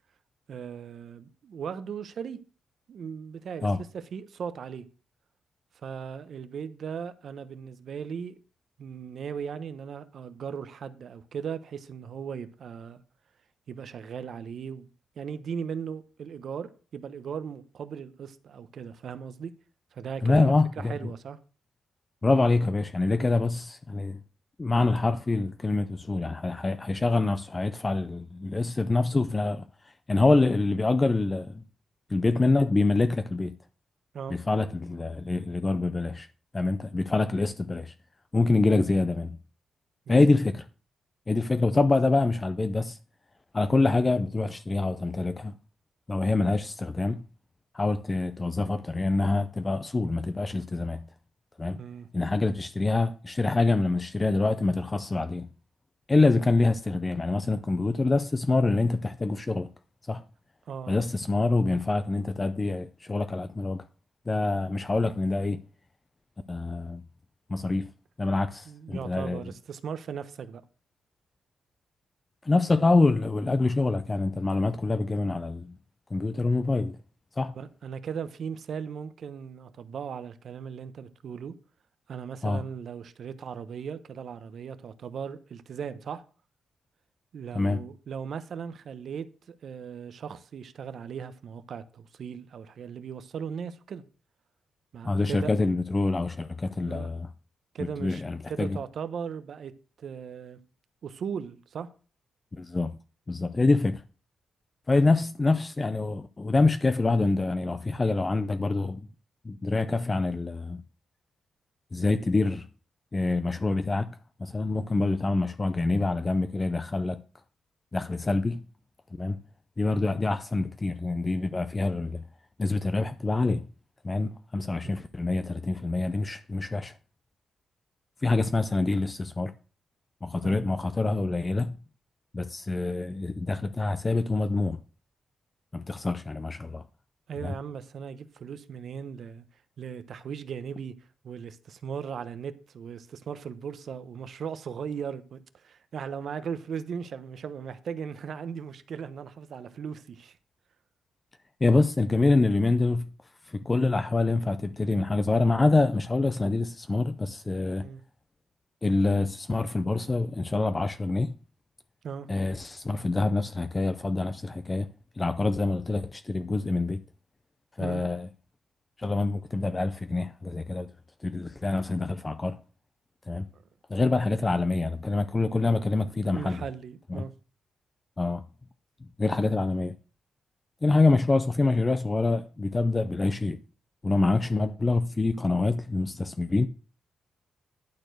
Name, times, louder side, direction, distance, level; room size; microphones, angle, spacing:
voice 1, 0.5-2.4 2.9-4.8 5.8-8.3 8.8-13.0 13.7-14.9 15.2-19.5 19.9-21.4 34.1-34.4 40.1-40.2 51.8-52.1 60.7-61.0 68.7-70.6 74.9-75.0 77.6-81.6 82.1-86.2 87.3-94.0 94.9-95.5 96.9-97.1 97.7-99.7 100.0-100.6 101.0-101.9 124.8-124.9 130.4-130.6 137.3-139.4 139.8-140.9 141.2-150.4 157.8-158.0 162.0-162.3 167.8-168.0 173.5-173.6 176.3-177.3, right 7 dB, 60° right, 0.9 m, -38 dB
voice 2, 20.2-20.9 22.2-24.2 24.6-29.7 30.1-31.6 32.1-33.5 34.3-36.3 36.5-37.9 38.3-39.4 40.1-40.7 41.3-43.0 43.5-45.5 46.1-47.3 47.7-51.1 51.6-51.8 52.1-55.5 56.1-59.7 60.1-60.2 60.9-63.9 64.3-65.6 66.5-67.0 67.5-67.9 68.2-69.5 72.4-75.8 76.1-77.0 77.4-77.5 82.4-82.6 87.5-87.8 95.0-97.3 98.0-98.7 102.6-102.9 103.3-104.0 104.9-109.0 109.4-110.8 111.9-112.7 113.1-117.2 117.9-118.7 119.2-119.4 119.8-122.2 122.6-123.7 124.0-126.9 128.2-129.5 130.2-131.8 132.3-134.8 135.7-136.8 137.4-137.5 151.6-153.1 153.5-157.8 158.8-161.4 162.3-164.9 165.2-167.0 167.8-168.3 169.0-170.9 171.2-172.6 173.3-173.4 173.9-176.6 177.1-177.2 178.2-178.4 179.2-179.9 180.8-183.6 184.0-186.7, left 3 dB, 20° left, 0.5 m, -26 dB
12.0 x 4.4 x 6.5 m
cardioid pair, 125°, 0 cm